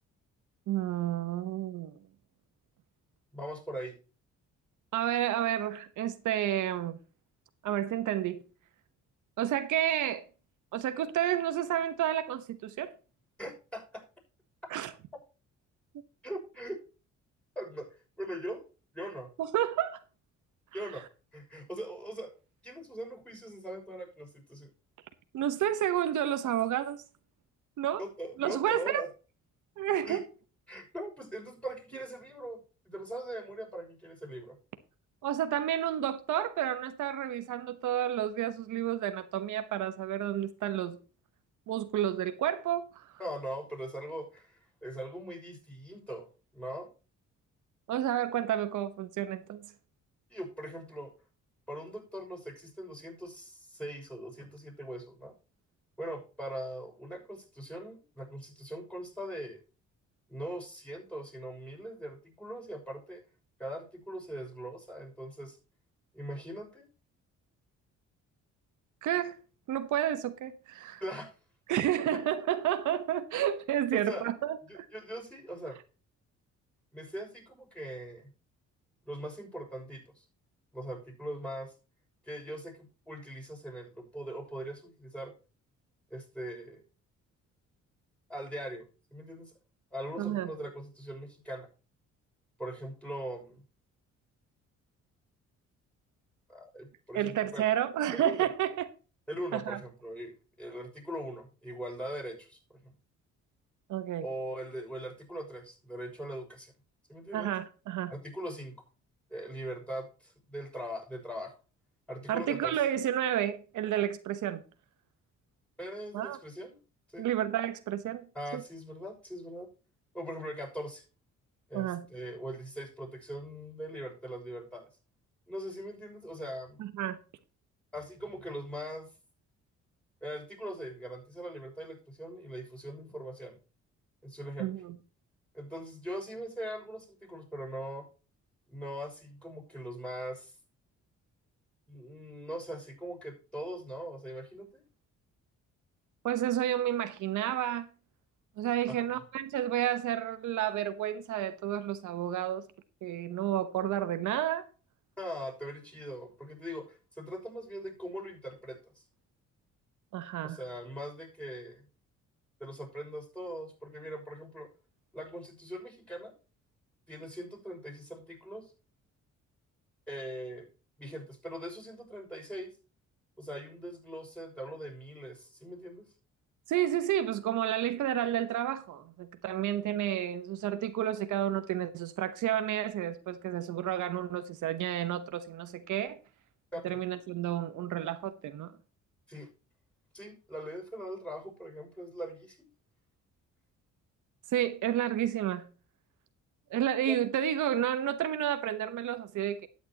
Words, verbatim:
Mm. Vamos por ahí. A ver, a ver, este, a ver si entendí. O sea que, o sea que ustedes no se saben toda la Constitución. No, bueno, yo, yo no, yo no. O sea, o, o sea, ¿quién en su sano juicio se sabe toda la Constitución? No sé, según yo, los abogados, No, ¿no? to- Los no jueces. todas. No, pues entonces, ¿para qué quieres el libro? Si te lo sabes de memoria, ¿para qué quieres el libro? O sea, también un doctor, pero no está revisando todos los días sus libros de anatomía para saber dónde están los músculos del cuerpo. No, no, pero es algo, es algo muy distinto, ¿no? O sea, a ver, cuéntame cómo funciona entonces. Y, por ejemplo, para un doctor, no sé, existen doscientos seis o doscientos siete huesos, ¿no? Bueno, para una constitución, la constitución consta de no cientos, sino miles de artículos y aparte cada artículo se desglosa. Entonces, imagínate. ¿Qué? ¿No puedes o qué? Es O cierto. sea, yo, yo, yo sí, o sea, me sé así como que los más importantitos, los artículos más que yo sé que utilizas en el, o, pod- o podrías utilizar este, al diario, ¿sí me entiendes? Algunos artículos Ajá. de la Constitución mexicana. Por ejemplo, eh, por El ejemplo, bueno, tercero. el uno, el uno, por Ajá. ejemplo, y- el artículo uno, igualdad de derechos, por ejemplo. Ok. O el, de- o el artículo tres, derecho a la educación. ¿Sí me entiendes? Ajá, ajá. Artículo cinco, eh, libertad del traba- de trabajo. Artículo Artículo catorce, diecinueve, el de la expresión. ¿eres de Ah, expresión? Sí. libertad de expresión. Ah, Sí. sí es verdad, sí es verdad. O por ejemplo el catorce, Ajá, este, o el dieciséis, protección de, liber- de las libertades. No sé si me entiendes, o sea, ajá. así como que los más. El artículo seis garantiza la libertad de la expresión y la difusión de información. Es un ejemplo. Ujú. Entonces, yo sí me sé algunos artículos, pero no, no así como que los más, mm, no sé, así como que todos, ¿no? O sea, imagínate. Pues eso yo me imaginaba. O sea, dije, no Ajá. manches, voy a hacer la vergüenza de todos los abogados porque no me voy a acordar de nada. Ah, te veré chido, porque te digo, se trata más bien de cómo lo interpretas. O Ajá. sea, más de que te los aprendas todos, porque mira, por ejemplo, la Constitución mexicana tiene ciento treinta y seis artículos eh, vigentes, pero de esos ciento treinta y seis, o sea, hay un desglose, te hablo de miles, ¿sí me entiendes? Sí, sí, sí, pues como la Ley Federal del Trabajo, o sea, que también tiene sus artículos y cada uno tiene sus fracciones y después que se subrogan unos y se añaden otros y no sé qué, y Exacto. termina siendo un, un relajote, ¿no? Sí, sí, la Ley Federal del Trabajo, por ejemplo, es larguísima. Sí, es larguísima. Es la- y te digo, no, no termino de aprendérmelos así de que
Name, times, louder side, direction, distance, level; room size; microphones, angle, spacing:
voice 1, 0.7-1.9 4.9-7.0 7.6-8.4 9.4-10.2 10.7-12.9 14.7-14.9 19.4-20.0 25.3-27.0 27.8-28.0 28.4-29.1 29.8-30.3 35.2-41.0 41.7-43.1 47.9-49.7 69.0-69.4 69.7-71.0 71.7-74.9 90.2-90.5 97.1-98.9 99.5-99.8 103.9-104.3 107.3-108.1 112.3-114.6 116.1-116.4 117.2-118.6 121.7-122.1 126.8-127.2 134.6-135.0 146.2-147.9 148.6-152.7 153.0-154.6 160.1-160.6 176.7-186.2 186.8-188.7 194.5-195.7 196.7-199.7, right 11 dB, 80° right, 1.1 m, -31 dB
voice 2, 3.3-4.0 13.4-14.0 16.2-16.8 17.5-18.6 18.9-19.3 20.7-21.0 21.3-22.3 22.6-24.7 28.0-29.1 30.1-30.2 30.7-34.6 43.2-46.3 46.5-46.9 50.3-51.1 51.7-55.3 56.0-59.6 60.3-63.2 63.6-65.6 66.1-66.9 71.0-71.3 73.9-74.2 74.7-75.8 76.9-78.3 79.0-80.3 80.7-81.7 82.2-85.3 86.1-86.8 88.3-89.5 89.9-91.7 92.6-93.6 96.5-97.7 98.1-98.5 99.3-102.9 104.2-106.7 107.1-107.5 108.1-108.7 109.3-111.6 112.1-112.8 115.8-116.8 117.1-117.3 118.3-119.7 120.1-121.0 121.7-124.9 125.5-126.8 127.9-129.1 130.2-133.6 134.2-134.7 135.5-138.1 138.7-140.5 141.9-144.8 148.9-149.2 155.2-159.0 160.4-161.9 162.6-164.7 165.1-166.3 167.1-168.7 170.1-170.7 171.0-172.7 173.4-176.1 186.7-187.0 189.3-189.5 190.1-192.7 197.1-197.2, right 1 dB, 5° left, 6.2 m, -41 dB
12.5 x 9.6 x 3.0 m
cardioid pair, 90°, 30 cm